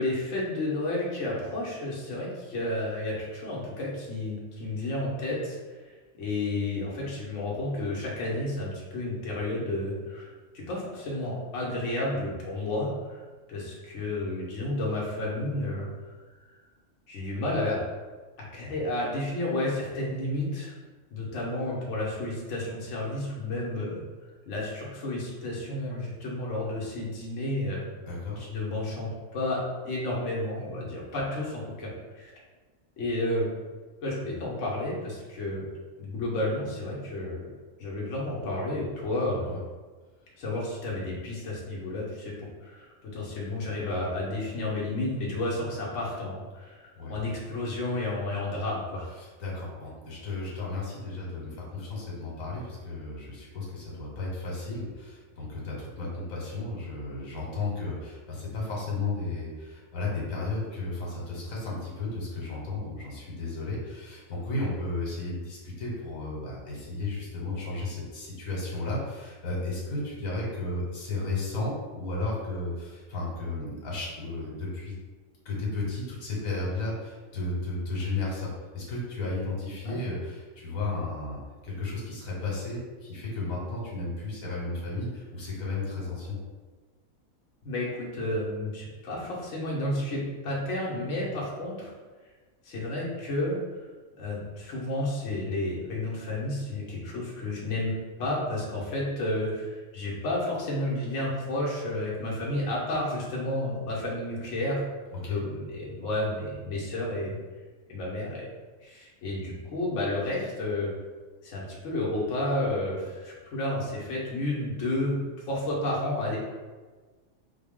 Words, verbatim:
Les fêtes de Noël qui approchent, c'est vrai qu'il y a il y a quelque chose en tout cas qui qui me vient en tête et en fait, je me rends compte que chaque année, c'est un petit peu une période, heu, qui est pas forcément agréable pour moi parce que, heu, disons que dans ma famille, heu, j'ai du mal à à créer à définir, ouais, certaines limites, notamment pour la sollicitation de service ou même, heu, la sursollicitation justement lors de ces dîners, heu, D'accord. qui ne m'enchantent pas énormément, on va dire, pas tous en tout cas. Et heu, bah, je voulais t'en parler parce que globalement, c'est vrai que j'avais besoin d'en parler et toi, heu, savoir si tu avais des pistes à ce niveau-là, tu sais, pour potentiellement que j'arrive à à définir mes limites, mais tu vois, sans que ça parte en Ouais. en explosion et en et en drame, quoi. D'accord. Bon, je te je te remercie déjà de me faire confiance et de m'en parler parce que je suppose que ça doit pas être facile. Donc, tu as toute ma compassion. Je j'entends que, bah, c'est pas forcément des voilà, des périodes que enfin, ça te stresse un petit peu de ce que j'entends, donc j'en suis désolé. Donc oui, on peut essayer de discuter pour, heu, bah, essayer justement de changer cette situation-là. Heu, est-ce que tu dirais que c'est récent ou alors que enfin, que, mmh, à ch heu, depuis que tu es petit, toutes ces périodes-là te te te génèrent ça? Est-ce que tu as identifié, heu, tu vois, un quelque chose qui serait passé, qui fait que maintenant tu n'aimes plus ces réunions de famille ou c'est quand même très ancien? Bah, écoute, heu, j'ai pas forcément identifié de pattern, mais par contre, c'est vrai que, heu, souvent, c'est les réunions de famille, c'est quelque chose que je n'aime pas parce qu'en fait, heu, j'ai pas forcément de lien proche, heu, avec ma famille, à part justement ma famille nucléaire, donc OK. heu, mes ouais, mes mes sœurs et et ma mère et et du coup, bah, le reste, heu, c'est un petit peu le repas, heu, surtout là, on s'est fait une, deux, trois fois par an, allez.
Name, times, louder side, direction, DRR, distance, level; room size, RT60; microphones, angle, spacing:
voice 1, 0.0-5.6 5.8-13.2 13.5-15.9 17.1-17.8 18.5-20.7 21.1-24.0 24.5-27.8 28.4-32.3 33.0-33.5 34.0-35.6 36.0-37.4 37.8-39.5 40.4-49.1 79.8-80.0 87.6-91.9 92.6-93.6 94.2-97.9 98.2-104.8 105.3-107.4 107.9-108.5 108.8-110.9 111.4-116.4, left 1 dB, 65° left, -5 dB, 1.1 m, -31 dB
voice 2, 28.0-28.4 39.5-39.6 46.9-47.1 49.2-74.9 75.4-81.4 81.6-86.4 105.1-105.4, left 2 dB, 85° left, -4 dB, 1.4 m, -34 dB
3.9 x 2.0 x 3.5 m, 1.3 s
omnidirectional pair, 1.4 m